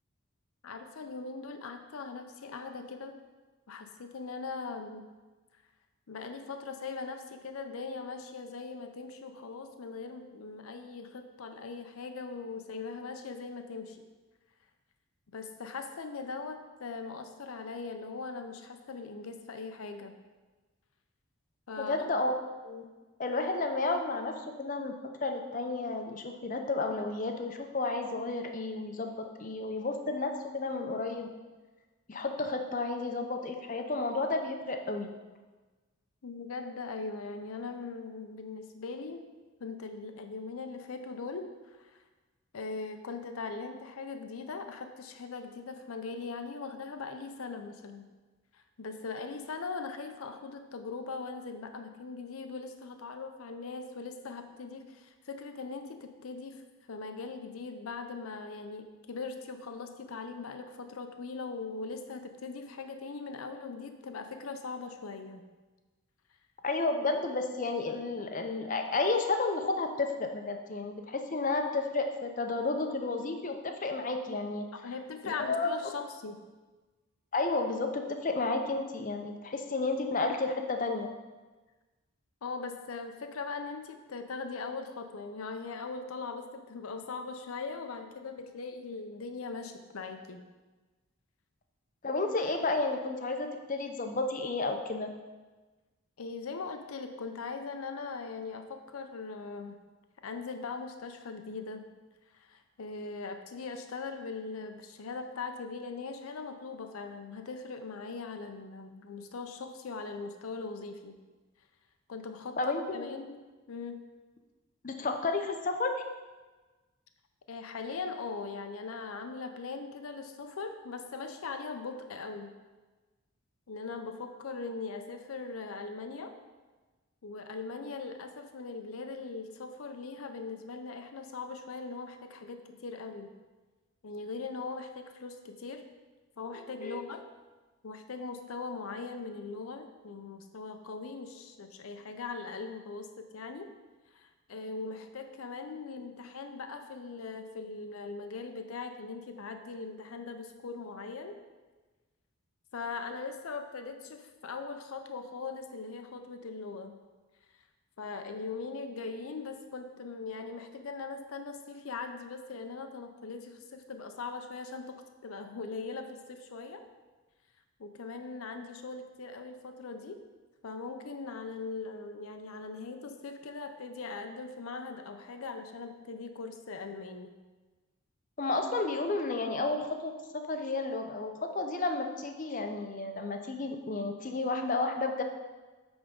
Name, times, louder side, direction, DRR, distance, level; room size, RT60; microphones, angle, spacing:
voice 1, 0.6-3.2 3.7-5.1 6.1-14.0 15.3-20.2 21.7-22.0 36.2-39.3 39.6-41.5 41.8-42.0 42.5-48.1 48.5-56.6 56.9-65.4 74.7-76.4 82.4-90.4 96.2-99.7 100.2-101.8 102.3-111.2 112.1-113.4 113.7-114.0 117.5-122.5 123.7-126.3 127.2-133.3 134.0-135.8 136.4-137.2 137.8-143.7 144.1-151.4 152.7-157.0 158.0-165.0 165.2-166.8 167.8-170.2 170.6-177.3, left 4 dB, 80° left, 7 dB, 0.6 m, -40 dB
voice 2, 21.8-22.3 22.6-22.8 23.2-24.9 25.2-29.1 29.4-31.3 32.1-35.1 66.6-74.7 75.2-75.7 77.3-81.1 92.0-95.1 112.6-113.1 114.8-115.9 136.8-137.0 178.4-180.1 180.5-185.2, left 3 dB, 40° left, 5 dB, 0.6 m, -32 dB
8.7 x 3.6 x 5.2 m, 1.2 s
head